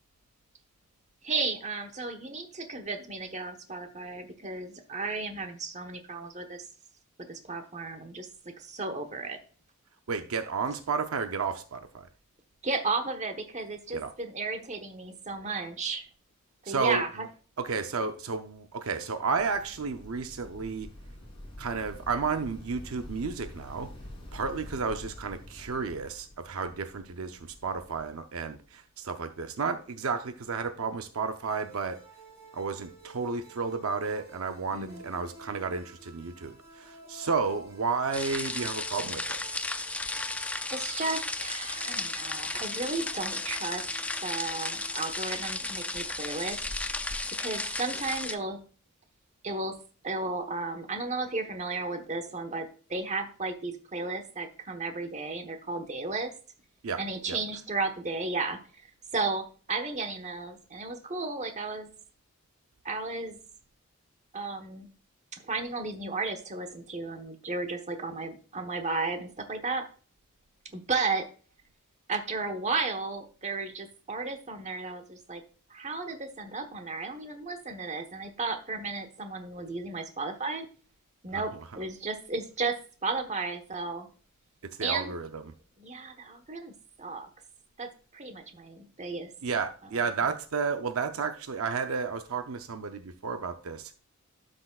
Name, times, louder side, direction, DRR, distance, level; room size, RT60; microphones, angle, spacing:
voice 1, 1.2-6.7 7.3-9.4 12.6-16.0 16.6-17.3 34.7-35.0 40.7-43.8 44.2-46.6 47.4-48.6 49.4-49.7 50.0-56.3 57.0-58.8 59.1-61.9 62.8-63.4 64.3-64.9 65.4-69.8 70.7-71.3 72.1-75.4 75.7-80.7 81.2-84.1 84.8-85.1 85.8-86.7 87.0-87.3 87.8-89.3, right 3 dB, 30° right, 6 dB, 1.1 m, -34 dB
voice 2, 10.1-12.1 13.9-14.1 16.7-17.3 17.6-20.9 21.6-23.9 24.3-32.0 32.5-39.4 56.8-57.0 57.3-57.4 81.3-81.8 84.8-85.5 89.4-94.0, right 5 dB, 70° right, 8 dB, 0.6 m, -32 dB
sound 1, 19.4-28.1, left 1 dB, 25° left, 3.2 m, -47 dB
sound 2, 31.4-45.1, right 1 dB, 15° right, 4.1 m, -52 dB
sound 3, 38.1-48.3, left 2 dB, 5° left, 0.3 m, -34 dB
12.0 x 6.2 x 2.4 m, 0.39 s
head